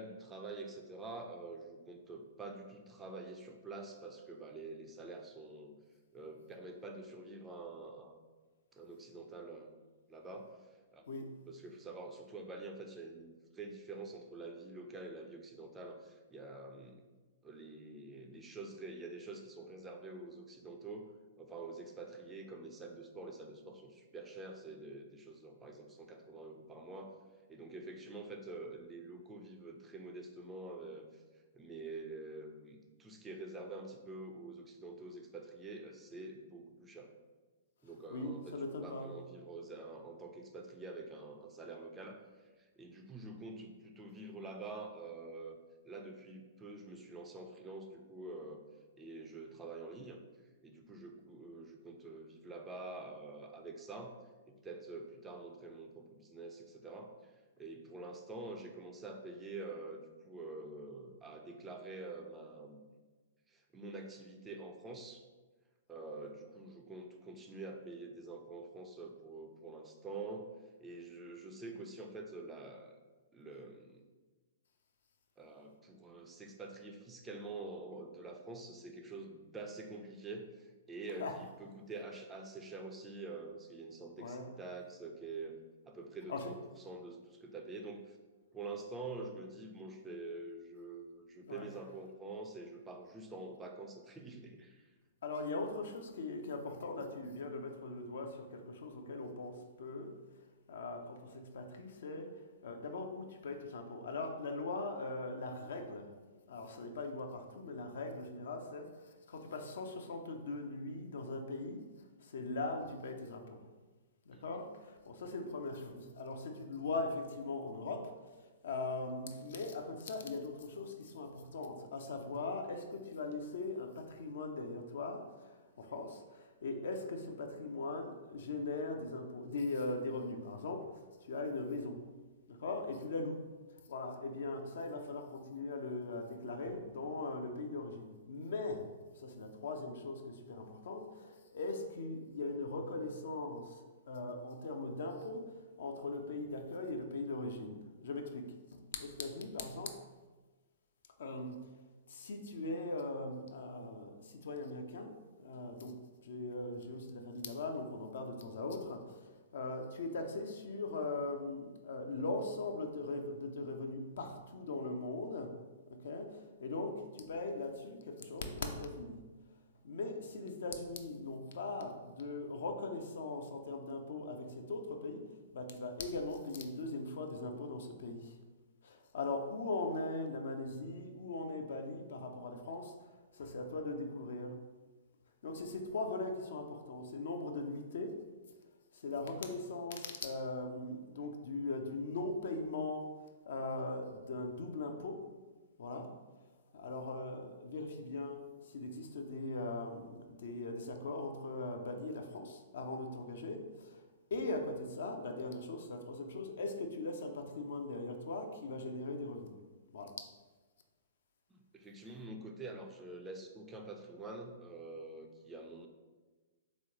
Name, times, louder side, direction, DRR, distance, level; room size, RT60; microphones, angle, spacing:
voice 1, 0.0-5.8 6.1-8.2 8.7-9.7 10.1-11.0 11.5-17.1 17.4-21.1 21.4-27.2 27.5-31.2 31.5-37.1 37.8-38.6 38.8-42.2 42.6-45.6 45.8-48.6 49.0-50.2 50.6-54.2 54.5-57.3 57.6-62.9 63.5-65.3 65.9-70.5 70.8-73.0 73.3-74.0 75.4-85.6 85.9-86.6 86.8-88.2 88.5-94.9 114.3-114.6 211.5-215.9, right 2 dB, 15° right, 3 dB, 0.4 m, -47 dB
voice 2, 11.1-11.5 38.1-39.2 81.2-81.3 84.2-84.5 86.3-86.5 91.4-91.7 95.2-100.2 100.7-106.1 106.3-111.9 112.2-113.6 114.3-132.1 132.5-133.4 133.9-150.0 151.2-151.8 152.1-165.6 165.9-169.2 169.8-175.2 175.5-178.4 178.8-184.6 185.4-188.2 188.9-193.1 193.5-195.2 195.8-196.2 196.7-204.0 204.3-209.5 209.9-210.1, left 2 dB, 60° left, 5 dB, 0.4 m, -40 dB
3.6 x 3.1 x 2.8 m, 1.3 s
figure-of-eight pair, 110°, 0 cm